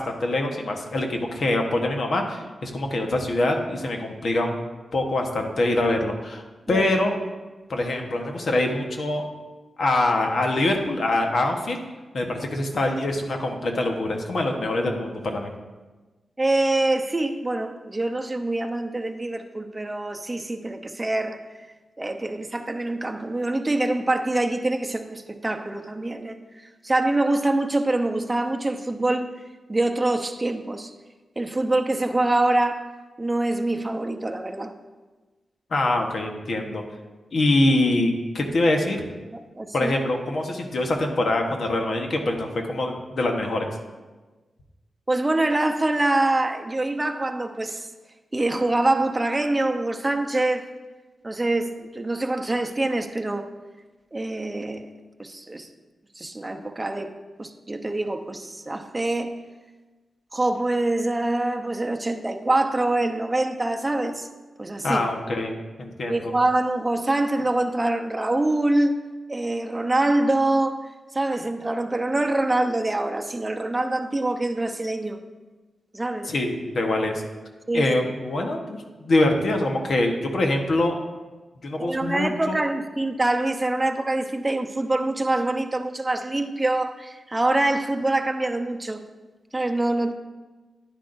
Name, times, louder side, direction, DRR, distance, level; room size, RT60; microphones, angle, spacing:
voice 1, 0.0-4.6 4.9-6.4 6.7-7.2 7.7-9.3 9.8-11.8 12.1-15.5 35.7-36.8 37.3-39.0 39.7-43.7 64.8-66.3 76.2-77.2 77.7-81.0 81.6-82.6, left 2 dB, 65° left, 3 dB, 1.2 m, -24 dB
voice 2, 16.4-21.4 22.0-26.4 26.8-29.3 29.7-30.9 31.4-32.9 33.2-34.7 39.3-39.9 45.1-47.9 48.3-50.6 51.2-53.5 54.1-54.9 55.2-55.7 56.2-59.4 60.3-64.3 64.6-65.0 66.1-68.9 69.3-70.9 71.1-75.2 75.9-76.3 77.7-77.9 81.8-89.0 89.5-90.1, right 2 dB, 20° right, 5 dB, 0.8 m, -25 dB
10.5 x 10.0 x 2.6 m, 1.2 s
cardioid pair, 75°, 0 cm